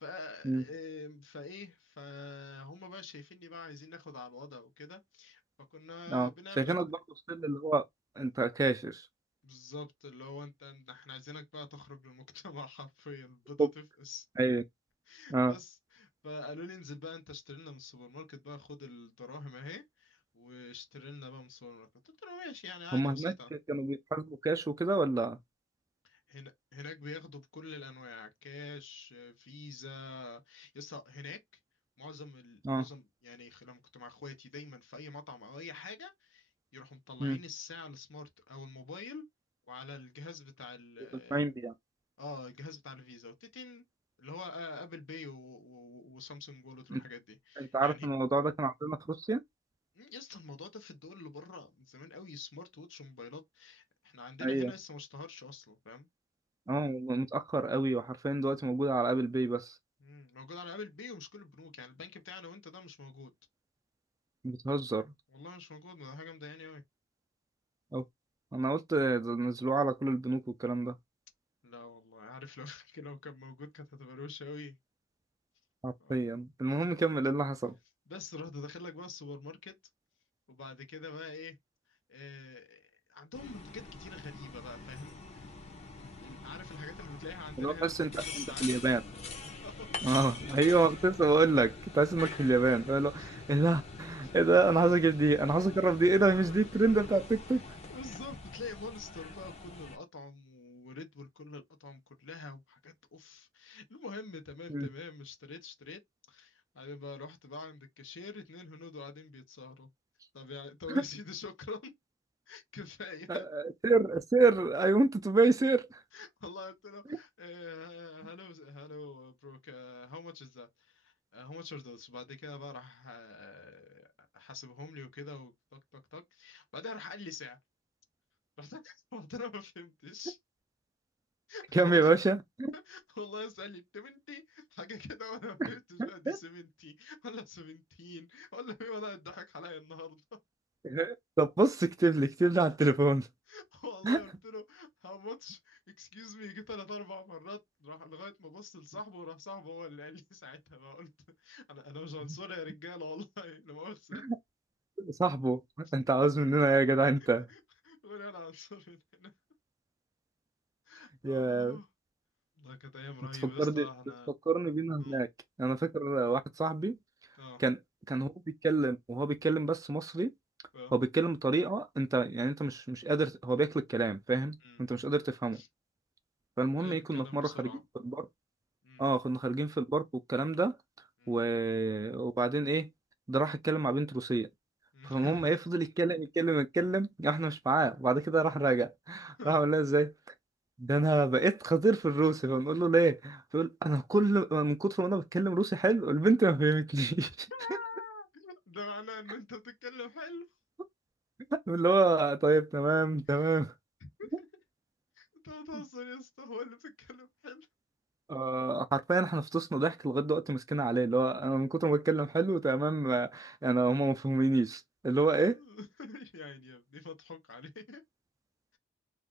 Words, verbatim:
ف مم. آه، فايه فهم بقى شايفيني بقى عايزين ناخد على الوضع وكده. فكنا اه، شايفينك بنعمل برضه ستيل اللي هو انت كاشف. بالظبط اللي هو انت انت- احنا عايزينك بقى تخرج للمجتمع حرفيا البيضة أوب. تفقس. ايوه. اه. بس فقالوا لي انزل بقى انت اشتري لنا من السوبر ماركت بقى، خد الدراهم اهي واشتري لنا بقى من السوبر ماركت. قلت له ماشي يعني هم عادي هناك بسيطة. كانوا بيتحاسبوا كاش وكده ولا؟ هنا هناك بياخدوا بكل الانواع، كاش، فيزا. يسطا هناك معظم ال... اه. معظم يعني خ- لما كنت مع اخواتي دايما في اي مطعم او اي حاجة يروحوا مم. مطلعين الساعة السمارت او الموبايل، وعلى الجهاز بتاع ال بتدفعين بيه يعني. اه الجهاز بتاع الفيزا والتيتين اللي هو آه، ابل باي و... و... وسامسونج وولت انت والحاجات دي. انت عارف ان يعني الموضوع ده كان عندنا في روسيا؟ يا اسطى الموضوع ده في الدول اللي بره من زمان قوي، سمارت ووتش وموبايلات. احنا عندنا هنا ايوه. لسه ما اشتهرش اصلا، فاهم؟ اه، متأخر قوي، وحرفيا دلوقتي موجود على ابل باي بس. مم، موجود على ابل باي ومش كل البنوك، يعني البنك بتاعنا وانت ده مش موجود. بتهزر. والله مش موجود، ده حاجه مضايقاني قوي. أو. انا قلت نزلوه على كل البنوك والكلام ده. لا والله عارف لو لو كان موجود كانت هتبقى روشه قوي. حرفيا. المهم كمل، ايه اللي حصل؟ بس رحت داخل لك بقى السوبر ماركت، وبعد كده بقى ايه، آه عندهم منتجات كتيره غريبه بقى، فاهم؟ ال- عارف الحاجات اللي بتلاقيها اللي هو عندنا هنا تحس انت موجوده انت في ساعات. اليابان. اه، ايوه، كنت لسه بقول لك تحس انك في اليابان، فاهم؟ اللي هو ايه ده؟ ايه ده؟ انا عايز اجيب دي، انا عايز اجرب دي، ايه ده؟ مش دي الترند بتاع التيك توك؟ بالظبط تلاقي مونستر بقى كل الأطعم، وريد بول كل الأطعم كلها وحاجات اوف. المهم تمام مم. تمام اشتريت اشتريت. بعدين بقى رحت بقى عند الكاشير، اتنين هنود وقاعدين بيتصاهروا. طب يعني طب يا سيدي شكرا. كفاية. سير سير، اي ونت تو باي سير. والله قلت له هلو هلو بروك، هاو ماتش از ذات، هاو ماتش ار ذوز. وبعد كده بقى راح آه، حاسبهم لي وكده وطك طك طك. بعدين راح قال لي سعر. رحت قلت انا ما فهمتش. كام يا باشا؟ والله اسألني سبعين حاجة كده وانا ما فهمتش بقى دي سبعين ولا سبعتاشر ولا ايه، ولا اتضحك عليا النهارده. طب بص، اكتب لي اكتب لي على التليفون. والله قلت له هاو ماتش اكسكيوز مي جيت ثلاث اربع مرات، راح لغايه ما بص لصاحبه، وراح صاحبه هو اللي قال لي ساعتها بقى. قلت انا انا مش عنصري يا رجاله والله لا مؤاخذه. صاحبه؟ انت عاوز مننا ايه يا جدع انت؟ قول انا عنصري هنا. يا اه والله كانت ايام رهيبه يا بتفكرني اسطى انا. بتفكرني بينا اه هناك. انا فاكر واحد صاحبي اه كان كان هو بيتكلم وهو بيتكلم بس مصري. اه هو بيتكلم بطريقة انت يعني انت مش مش قادر، هو بياكل الكلام، فاهم؟ أمم. انت مش قادر تفهمه. فالمهم تلاقيه ايه، كنا في بيتكلم مرة خارجين بسرعه. في البارك. أمم. اه، كنا خارجين في البارك والكلام ده. أمم. و... وبعدين ايه، ده راح يتكلم مع بنت روسية. فالمهم ايه، فضل يتكلم يتكلم يتكلم، احنا مش معاه، وبعد كده راح راجع. راح قال لها ازاي؟ ده انا بقيت خطير في الروسي. فنقول له ليه؟ فيقول انا كل من كتر ما انا بتكلم روسي حلو البنت ما فهمتنيش. ده معناه ان انت بتتكلم حلو. اللي هو طيب، تمام تمام. انت بتهزر يا اسطى، هو اللي بتتكلم حلو. آه، حرفيا احنا فطسنا ضحك لغايه دلوقتي ماسكين عليه، اللي هو انا من كتر ما بتكلم حلو تمام، آه، انا هما ما فهمونيش اللي هو ايه. يعني يا ابني مضحوك عليه.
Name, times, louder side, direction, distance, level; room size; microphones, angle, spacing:
voice 1, 0.0-5.4 5.7-6.7 9.4-14.2 15.1-21.9 22.2-23.5 26.0-31.4 32.0-39.2 39.7-41.5 42.2-43.8 44.2-48.1 49.9-56.1 60.0-63.3 65.3-66.8 71.6-74.8 76.0-76.3 76.7-77.0 78.1-79.8 80.5-81.6 82.1-85.5 86.0-88.9 89.6-90.3 93.2-93.4 94.2-94.3 94.6-96.5 97.5-97.6 97.9-106.0 106.3-109.9 110.3-111.9 112.5-113.4 116.1-124.1 124.3-127.6 128.6-130.4 131.5-132.1 132.9-140.2 143.5-151.1 151.4-154.2 157.5-157.6 157.8-159.3 160.9-161.8 162.6-164.3 165.0-165.2 167.4-167.6 170.7-170.9 174.6-174.8 175.5-175.7 176.8-177.8 178.8-179.1 181.2-181.4 183.5-183.6 184.9-185.5 189.4-189.6 197.2-200.5 203.3-203.5 204.2-204.5 205.2-207.7 215.5-218.0, left 4 dB, 80° left, 0.7 m, -46 dB
voice 2, 6.6-7.0 7.3-7.8 8.2-9.1 13.6-13.7 14.4-14.6 15.3-15.5 22.9-25.4 32.6-32.9 37.2-37.4 41.3-41.7 46.9-47.0 47.6-49.4 54.4-54.7 56.7-59.7 64.4-65.1 67.9-68.0 68.5-70.9 75.8-77.7 87.6-88.1 88.3-89.0 90.0-97.6 104.7-104.9 110.9-111.0 113.3-116.0 131.7-132.7 136.0-136.4 140.8-143.3 144.0-144.2 154.2-154.4 155.0-157.5 161.2-161.8 163.6-163.9 164.5-165.3 165.6-167.0 167.6-167.8 168.1-168.3 168.6-170.3 170.9-175.6 176.6-177.7 178.0-178.2 179.0-180.0 180.3-180.8 181.3-182.9 183.3-184.5 185.0-190.1 190.8-197.3 197.7-197.8 201.5-203.7 208.3-215.6, right 3 dB, 15° right, 0.3 m, -28 dB
sound 1, 83.3-100.0, left 3 dB, 35° left, 0.6 m, -44 dB
2.4 x 2.4 x 3.6 m
head